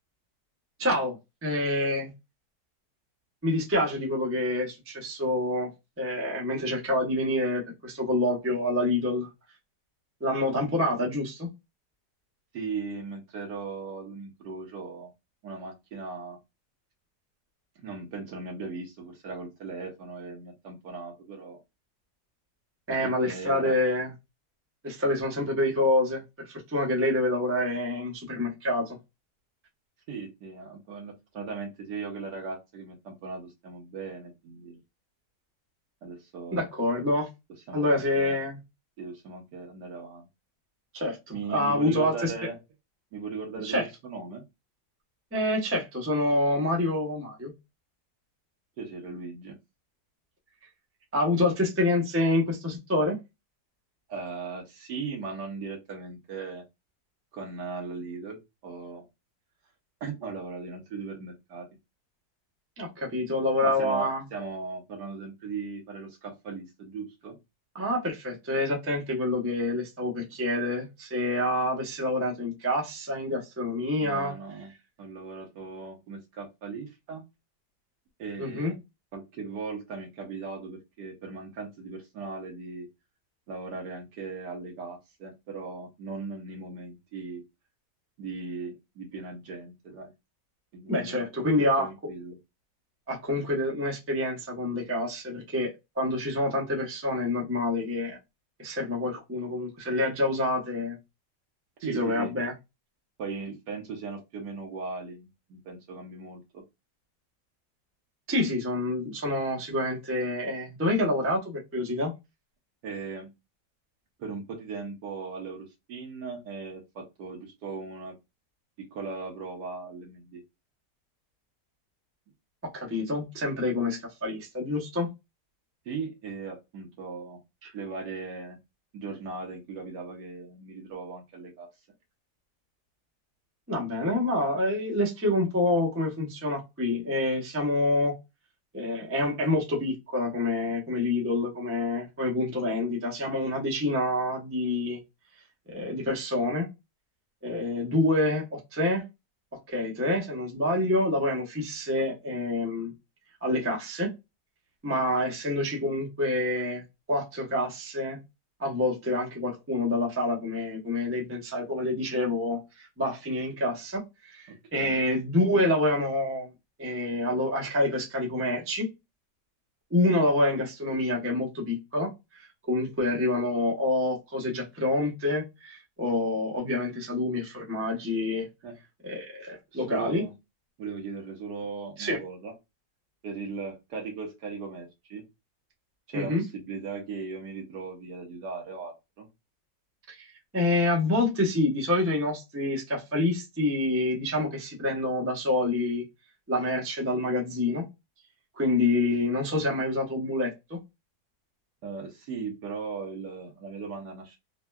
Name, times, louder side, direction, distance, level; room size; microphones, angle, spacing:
voice 1, 0.8-1.2 1.4-2.1 3.4-5.7 6.0-9.3 10.2-11.5 22.9-24.1 24.8-29.0 36.5-37.3 37.7-38.6 40.9-42.3 43.6-43.9 45.3-47.5 51.1-53.2 62.8-64.2 67.7-74.3 78.4-78.7 90.9-91.9 93.1-98.2 98.6-101.0 101.9-102.5 108.3-112.1 122.6-125.1 127.6-127.7 133.7-138.1 138.7-145.0 145.7-146.7 147.4-149.0 149.7-152.9 153.4-154.1 154.8-156.8 157.1-158.2 158.6-166.5 166.8-168.9 169.9-178.5 179.1-180.2 182.0-182.2 186.1-186.4 190.1-196.0 196.5-197.8 198.6-200.8, left 1 dB, 20° right, 0.4 m, -27 dB
voice 2, 12.5-15.1 15.4-16.4 17.8-21.6 23.0-23.8 30.1-34.8 36.0-36.7 37.7-38.4 39.0-40.3 41.3-42.5 43.1-44.4 48.8-49.6 54.1-56.6 57.3-59.1 60.0-61.7 63.6-67.4 74.0-74.7 75.0-77.2 78.2-78.8 79.1-82.9 83.5-87.4 88.2-90.1 90.7-91.3 91.6-92.4 101.8-102.3 103.2-106.6 112.8-113.3 114.2-118.1 118.8-120.4 125.8-127.4 127.7-128.6 128.9-131.7 164.5-165.0 178.6-178.8 179.7-180.3 180.8-182.5 183.2-185.2 186.1-189.3 201.8-204.4, right 4 dB, 80° right, 1.3 m, -38 dB
3.5 x 2.1 x 2.2 m
omnidirectional pair, 1.8 m